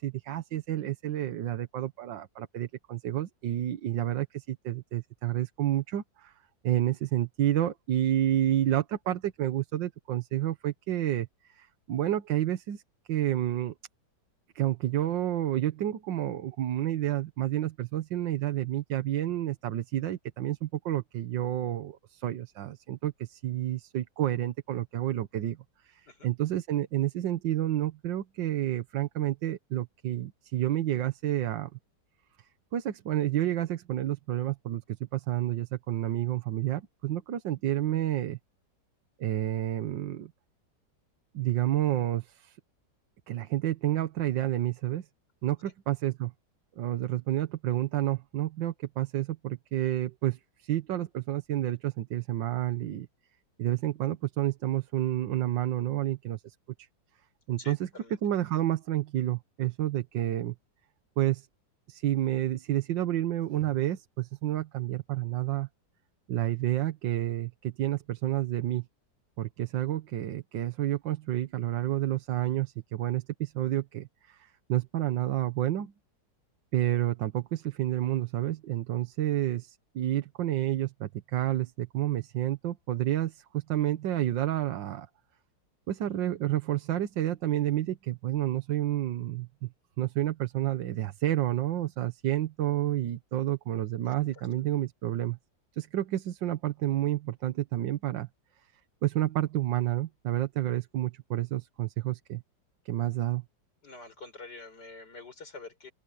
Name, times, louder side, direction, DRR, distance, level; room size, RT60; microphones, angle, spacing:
voice 1, 0.0-6.3 6.6-12.8 13.1-13.8 14.6-25.6 25.8-31.7 32.7-38.4 39.2-40.3 41.3-42.6 43.3-45.1 45.4-46.3 46.8-53.1 53.6-56.6 57.5-57.9 58.2-60.6 61.2-61.5 61.9-65.7 66.3-68.9 69.4-75.9 76.7-85.1 85.9-89.7 90.0-95.4 95.8-98.3 99.0-102.4 102.9-103.4, right 13 dB, 85° right, 1.7 m, -30 dB
voice 2, 57.6-58.2 94.1-94.4 103.8-105.9, left 3 dB, 60° left, 6.6 m, -47 dB
open air
omnidirectional pair, 2.0 m